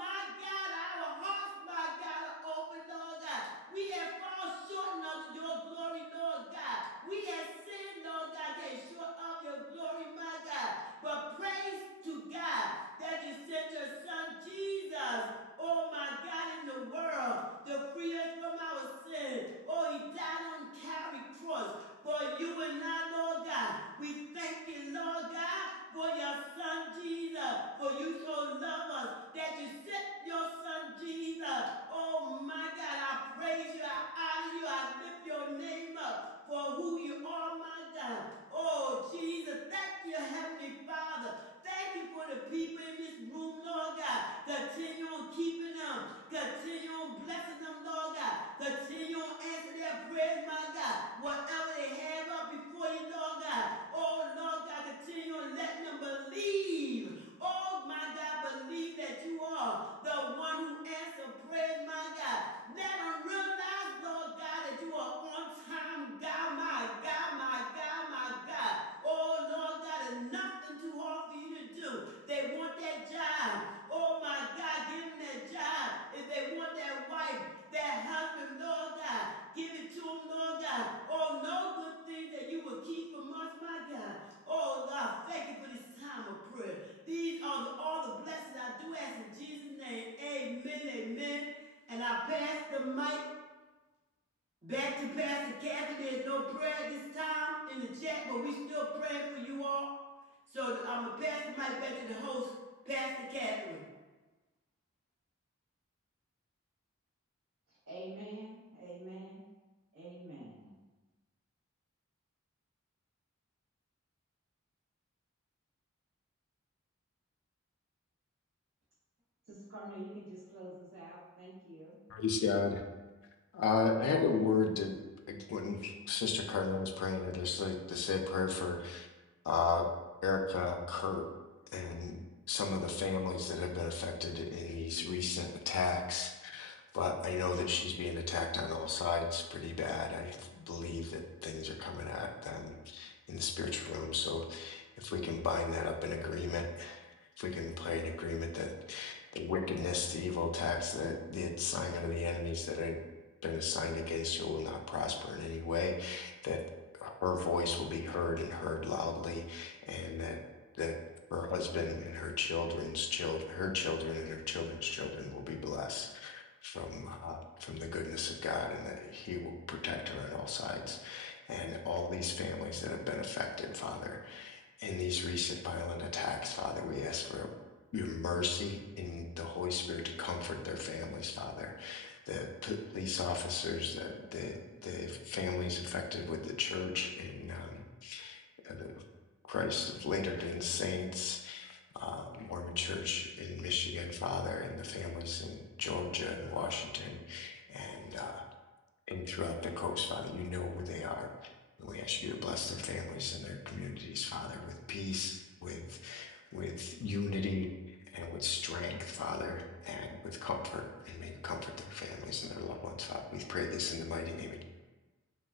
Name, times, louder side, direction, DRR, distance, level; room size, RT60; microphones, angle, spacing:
voice 1, 0.0-15.3 15.6-17.4 17.6-36.2 36.5-38.2 38.5-68.8 69.0-73.6 73.8-77.4 77.7-84.1 84.4-91.4 91.9-93.2 94.6-99.9 100.5-102.5 102.9-103.8, right 1 dB, 30° right, -8 dB, 0.8 m, -38 dB
voice 2, 107.7-109.5 109.9-110.7 119.5-122.0, right 1 dB, 70° right, -8 dB, 0.6 m, -48 dB
voice 3, 122.1-122.8 123.5-124.9 125.3-129.1 129.4-129.9 130.2-131.3 131.7-132.2 132.5-153.0 153.4-156.6 156.9-160.4 160.7-161.0 161.3-177.5 177.9-189.0 189.4-198.4 199.1-201.5 201.8-207.7 208.1-214.6, left 5 dB, 90° left, 7 dB, 0.3 m, -36 dB
3.2 x 2.1 x 2.3 m, 1.2 s
head